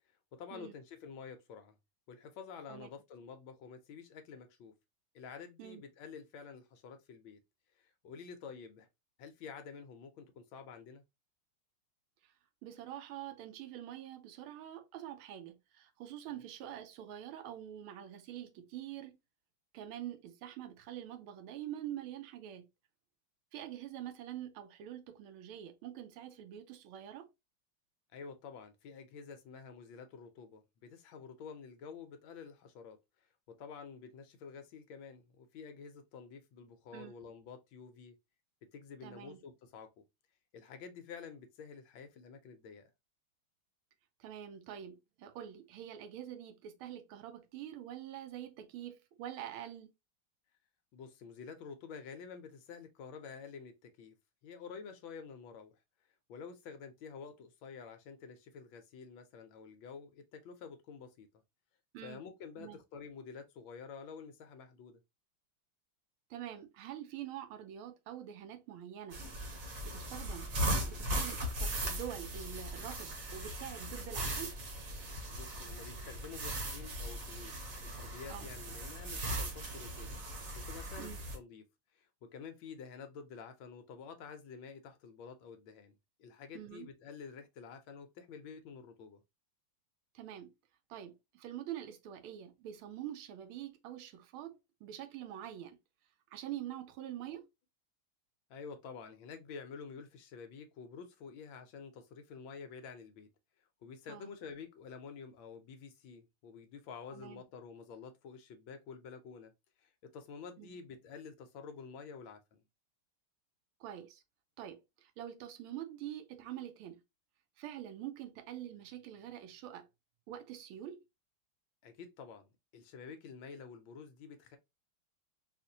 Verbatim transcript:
وطبعًا إمم. وتنشيف المَيّة بسرعة، والحفاظ على تمام. نضافة المطبخ وما تسيبيش أكل مكشوف، العادات دي إمم. بتقلل فعلًا الحشرات في البيت. قولي لي طيب، هل في عادة منهم ممكن تكون صعبة عندنا؟ بصراحة تنشيف المَيّة بسرعة أصعب حاجة، خصوصًا في إمم. الشقق الصغيرة أو مع الغسيل الكتير، كمان الزحمة بتخلّي المطبخ دايمًا مليان حاجات. في أجهزة مثلًا أو حلول تكنولوجية ممكن تساعد في البيوت الصغيرة؟ أيوه طبعًا، في أجهزة اسمها مزيلات الرطوبة، بتسحب الرطوبة من الجو وبتقلل الحشرات، وطبعًا بتنشف الغسيل كمان، وفي أجهزة تنضيف بالبخار إمم. ولمبات يو في بتجذب الناموس تمام. وبتصعقه. الحاجات دي فعلًا بتسهّل الحياة في الأماكن الضيقة. تمام، طيب قُل لي هي الأجهزة دي بتستهلك كهربا كتير والّا زي التكييف والّا أقل؟ بُص، مزيلات الرطوبة غالبًا بتستهلك كهربا أقل من التكييف، هي قريبة شوية من المراوح، ولو استخدمتيها وقت قصير عشان تنشفي الغسيل مثلًا أو الجو، التكلفة بتكون بسيطة، إمم. فممكن بقى تمام. تختاري موديلات صغيرة لو المساحة محدودة. تمام، هل في نوع أرضيات أو دهانات معيّنة بتستخدم بتستخدم أكتر في الدول ال الرطبة وبتساعد ضد العفن؟ بُصّي، هُم بيستخدموا بورسلين أو أكريليك، الأرضيات آه. يعني لإنها مش بتمتص الرطوبة وبتبقى سهلة إمم. التنضيف، وكمان في دهانات ضد العفن وطبقات عزل مائي تحت البلاط أو الدهان، الحاجات دي اهم. بتقلل ريحة العفن وبتحمي البيت من الرطوبة. تمام. طيب في المدن الاستوائية بيصمموا الشبابيك أو الشرفات بشكل معيّن عشان يمنعوا دخول المَيّة؟ أيوه طبعًا، هناك بيعملوا ميول في الشبابيك وبروز فوقيها عشان تصريف المَيّة بعيد عن البيت، وبيستخدموا آه. شبابيك ألمونيوم أو بي في سي وبيضيفوا عوازل تمام. مطر ومظلات فوق الشباك والبلكونة، التصميمات إمم. دي بتقلل تسرب المَيّة والعفن. كويس. طيب لو التصميمات دي اتعملت هنا، فعلًا ممكن تقلل مشاكل غرق الشقق وقت السيول؟ أكيد طبعًا، الشبابيك المايلة والبروز دي بتخ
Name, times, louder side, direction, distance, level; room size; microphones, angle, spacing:
voice 1, 0.3-1.8 2.1-4.8 5.1-7.4 7.8-8.9 9.2-11.0 16.3-16.4 28.1-33.0 33.5-38.2 38.7-40.0 40.5-42.9 50.9-54.1 54.4-55.7 56.3-61.3 62.0-65.0 75.3-80.2 80.6-81.7 81.9-89.2 98.5-103.3 103.8-109.5 109.8-112.6 121.8-124.6, left 6 dB, 75° left, 1.4 m, -49 dB
voice 2, 12.6-19.2 19.7-22.7 23.5-27.3 36.9-37.1 39.0-39.4 44.2-49.9 61.9-62.2 62.6-62.8 66.3-69.2 69.8-74.6 78.3-78.5 81.0-81.2 86.5-86.9 90.1-90.5 90.9-95.8 96.3-97.5 104.1-104.3 107.1-107.4 110.6-110.7 113.8-114.2 114.6-117.0 117.6-119.9 120.3-121.0, right 11 dB, 85° right, 1.5 m, -45 dB
sound 1, 69.1-81.4, right 1 dB, 50° right, 1.2 m, -38 dB
4.2 x 2.5 x 2.6 m
omnidirectional pair, 2.3 m